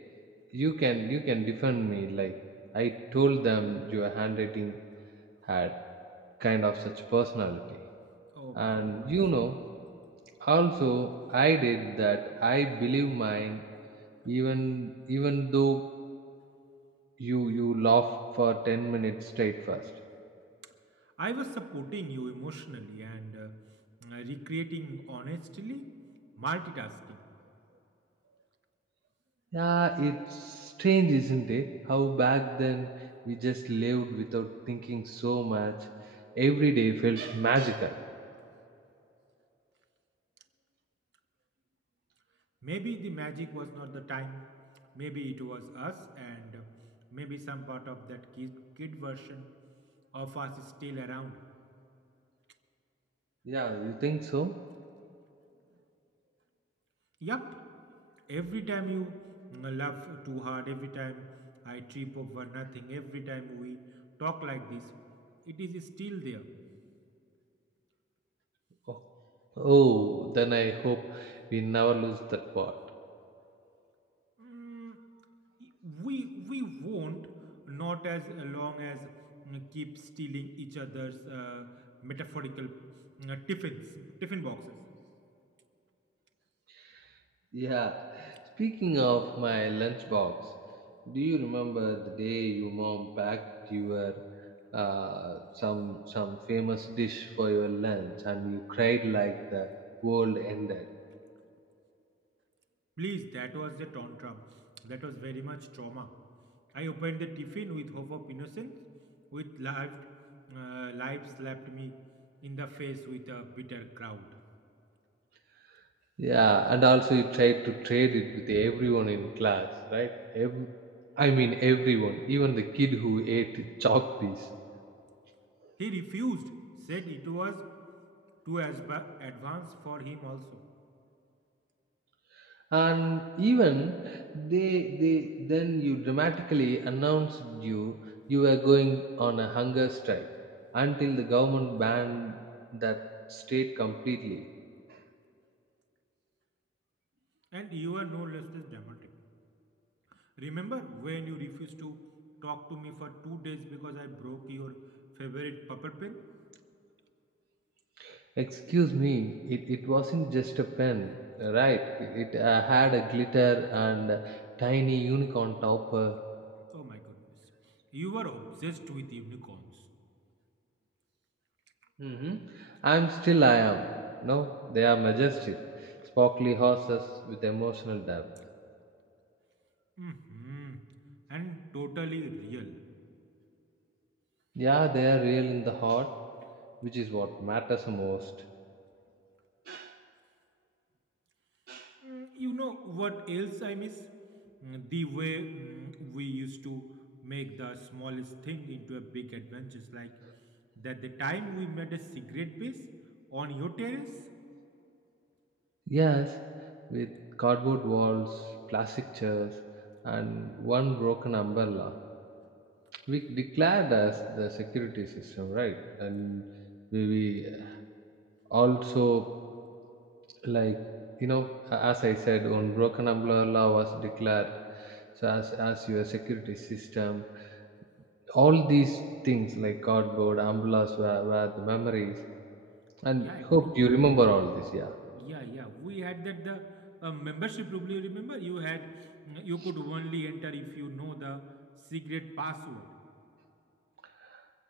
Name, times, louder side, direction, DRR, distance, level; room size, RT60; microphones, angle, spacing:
voice 1, 0.5-2.4 2.7-4.8 5.4-5.8 6.4-7.8 8.5-9.7 10.4-13.9 14.3-15.9 17.2-19.9 29.5-38.0 53.5-54.6 68.9-69.0 69.6-72.8 86.7-87.0 87.5-90.5 91.1-94.2 94.7-99.7 100.0-100.9 116.2-120.7 121.2-124.5 132.4-132.5 132.7-137.9 138.3-140.3 140.7-142.4 142.7-144.4 144.9-145.0 158.0-166.3 172.0-173.9 174.2-178.3 184.6-186.2 186.8-188.3 189.7-189.9 191.7-191.9 205.9-206.4 206.9-207.1 207.4-209.6 210.0-212.0 213.1-216.4 216.9-217.8 218.5-219.3 220.4-220.8 221.2-227.6 228.3-232.2 233.0-234.9 244.2-244.4, right 4 dB, 55° right, 6 dB, 0.4 m, -28 dB
voice 2, 8.3-8.8 9.0-9.1 21.2-23.5 24.0-25.9 26.4-27.2 42.6-44.4 44.9-46.6 47.1-49.5 50.1-51.4 57.2-57.5 58.3-59.2 59.5-61.3 61.6-63.9 64.2-64.9 65.5-66.5 74.4-75.0 75.6-77.3 77.7-79.1 79.4-81.7 82.0-82.7 83.2-84.6 103.0-104.4 104.8-106.1 106.7-108.8 109.3-110.0 110.5-112.0 112.4-114.3 125.8-126.5 126.9-127.6 128.5-130.6 147.5-149.0 150.4-152.0 152.4-154.8 155.2-156.2 166.7-167.2 167.9-169.7 180.0-180.8 181.3-182.8 192.0-194.0 194.6-196.9 197.2-200.1 200.8-202.8 203.3-204.1 233.2-234.0 235.1-236.7 237.0-241.5 241.9-242.9, right 3 dB, 75° right, 8 dB, 0.8 m, -38 dB
23.5 x 7.8 x 6.3 m, 2.8 s
head